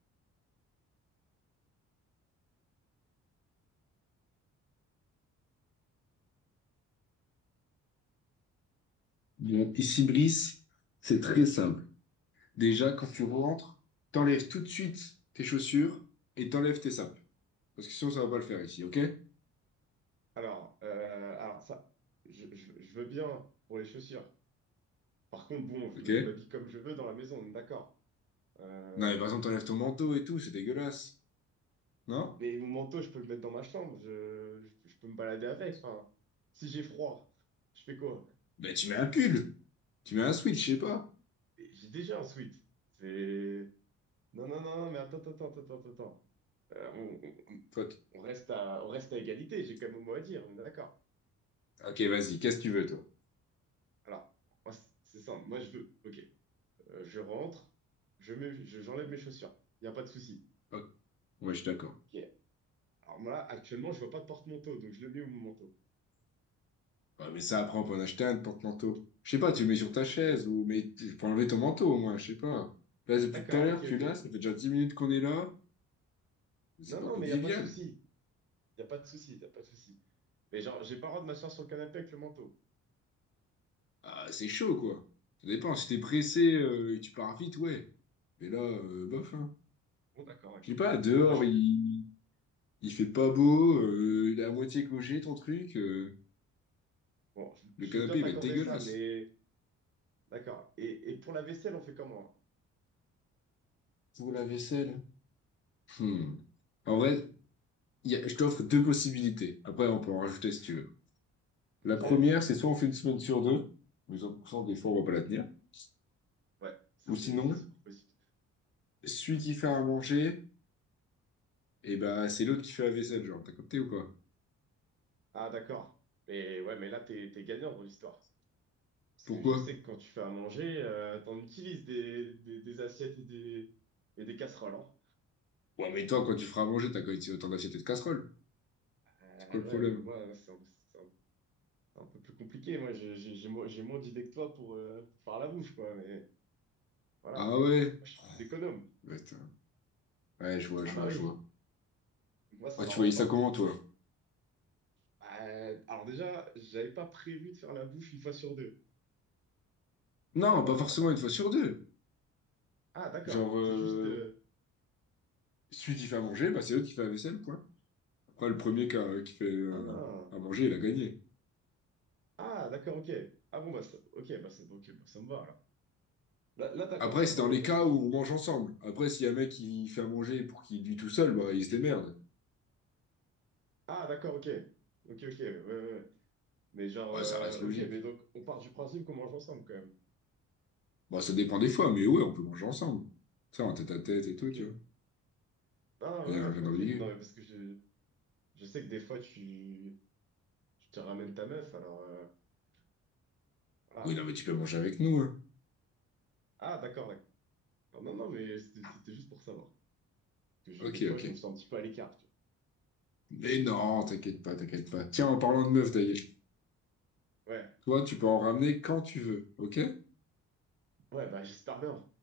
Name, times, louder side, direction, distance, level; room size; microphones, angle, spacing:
voice 1, 9.4-10.5 11.0-11.8 12.6-13.7 14.1-16.0 16.4-17.1 17.8-19.2 26.1-26.3 29.0-31.1 32.1-32.3 38.6-39.4 40.1-41.0 47.8-47.9 51.8-53.0 60.7-60.8 61.4-61.9 67.2-69.0 69.2-72.7 73.1-75.5 76.8-77.7 84.0-85.0 85.4-87.8 88.4-89.5 90.6-92.0 92.8-96.1 97.8-98.9 104.2-105.0 105.9-106.4 106.9-107.3 108.0-110.9 111.8-113.7 114.1-115.4 115.7-115.9 117.1-117.6 119.0-120.4 121.8-124.1 129.3-129.7 135.8-138.2 139.5-140.0 147.4-148.4 149.1-149.5 150.4-151.3 152.8-153.8 160.3-161.8 163.3-164.2 165.7-167.6 168.4-170.0 170.3-171.1 177.0-182.1 187.1-187.9 191.1-193.0 193.5-194.7 196.3-197.0 204.0-205.3 208.8-208.9 210.8-211.3 213.3-216.2 217.9-220.0, left 6 dB, 40° left, 0.4 m, -31 dB
voice 2, 20.4-21.8 22.2-24.3 25.3-27.9 28.6-29.2 32.4-36.1 36.5-37.2 37.8-38.3 41.6-42.5 43.0-43.7 44.3-46.2 46.7-47.6 48.1-50.9 54.0-54.3 54.7-54.8 55.1-56.3 56.9-57.6 58.2-59.5 59.8-60.4 62.1-62.3 63.1-65.7 70.2-70.4 73.3-74.1 76.9-77.9 78.8-79.9 80.5-82.5 90.2-90.6 91.3-91.4 97.4-99.3 100.3-102.3 106.9-107.0 112.0-112.2 116.6-117.4 117.9-118.0 125.3-125.9 126.3-128.2 129.2-133.7 134.2-134.9 139.2-140.7 140.9-141.1 142.0-146.2 147.2-147.5 148.1-148.8 150.8-151.3 152.5-153.3 155.2-158.7 160.5-160.8 162.9-164.3 169.7-170.3 172.4-175.5 176.6-177.7 183.9-184.7 185.0-186.1 186.7-189.9 194.5-194.7 196.0-197.8 198.6-199.9 200.9-202.3 203.9-204.2 206.6-207.2 207.9-209.7 210.7-212.1 214.5-214.7 217.5-217.7 221.1-222.0, right 6 dB, 40° right, 0.5 m, -42 dB
2.3 x 2.1 x 3.6 m
cardioid pair, 90°, 30 cm